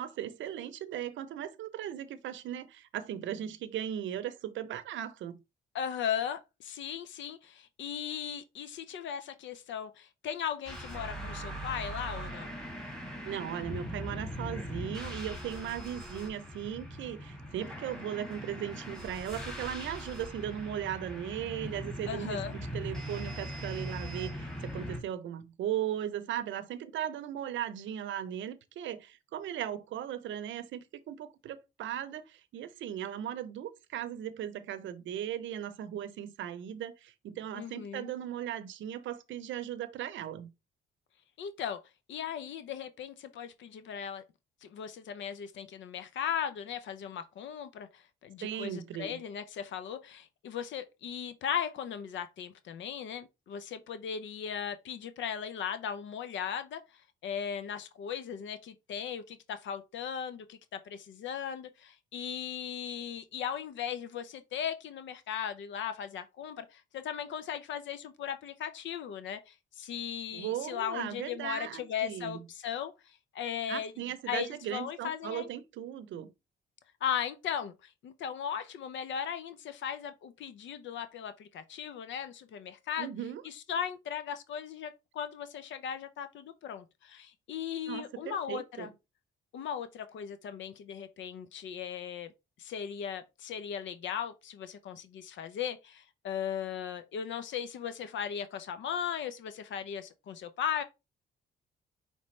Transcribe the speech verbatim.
Nossa, excelente ideia, quanto mais que no Brasil que faxina é assim, pra gente que ganha em euro é super barato. Aham, sim, sim. E e se tiver essa questão, tem alguém que mora com o seu pai lá ou não? Não, olha, meu pai mora sozinho e eu tenho uma vizinha, assim, que sempre que eu vou levo um presentinho pra ela, porque ela me ajuda, assim, dando uma olhada nele, às vezes ele não Aham. responde telefone, eu peço pra ela ir lá ver se aconteceu alguma coisa, sabe. Ela sempre tá dando uma olhadinha lá nele, porque como ele é alcoólatra, né, eu sempre fico um pouco preocupada. E assim, ela mora duas casas depois da casa dele e a nossa rua é sem saída, então ela sempre tá Uhum. dando uma olhadinha, eu posso pedir ajuda pra ela. Então, e aí, de repente, você pode pedir para ela se você também às vezes tem que ir no mercado, né, fazer uma compra de coisas para Sempre. ele, né, que você falou, e você e para economizar tempo também, né, você poderia pedir para ela ir lá dar uma olhada, eh, nas coisas, né, que tem, o que que tá faltando, o que que tá precisando, e e ao invés de você ter que ir no mercado, ir lá fazer a compra, você também consegue fazer isso por aplicativo, né. Se se lá Boa, onde ele mora tiver essa verdade. opção, Ah, eh, sim, a aí cidade é eles vão grande, e São fazem Paulo aí. tem tudo. Ah, então então ótimo, melhor ainda, você faz a o pedido lá pelo aplicativo, né, no supermercado, Uhum. e só entrega as coisas e já quando você chegar já tá tudo pronto. E Nossa, uma outra perfeito. uma outra coisa também que de repente, eh, seria seria legal se você conseguisse fazer, hã, eu não sei se você faria com a sua mãe ou se você faria s com seu pai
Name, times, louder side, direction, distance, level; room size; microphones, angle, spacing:
voice 1, 0.0-5.3 13.2-40.5 48.4-49.2 70.3-72.4 73.7-76.3 83.0-83.4 87.9-88.9, right 10 dB, 75° right, 0.6 m, -37 dB
voice 2, 5.7-12.5 22.1-22.5 37.5-38.1 41.4-41.8 42.1-44.2 44.6-73.9 74.3-75.5 77.0-83.1 83.4-88.9 89.5-92.3 92.6-100.8, left 8 dB, 70° left, 0.6 m, -37 dB
sound 1, 10.7-25.0, equal, 5° left, 2.0 m, -40 dB
5.2 x 3.3 x 3.1 m
cardioid pair, 90°, 20 cm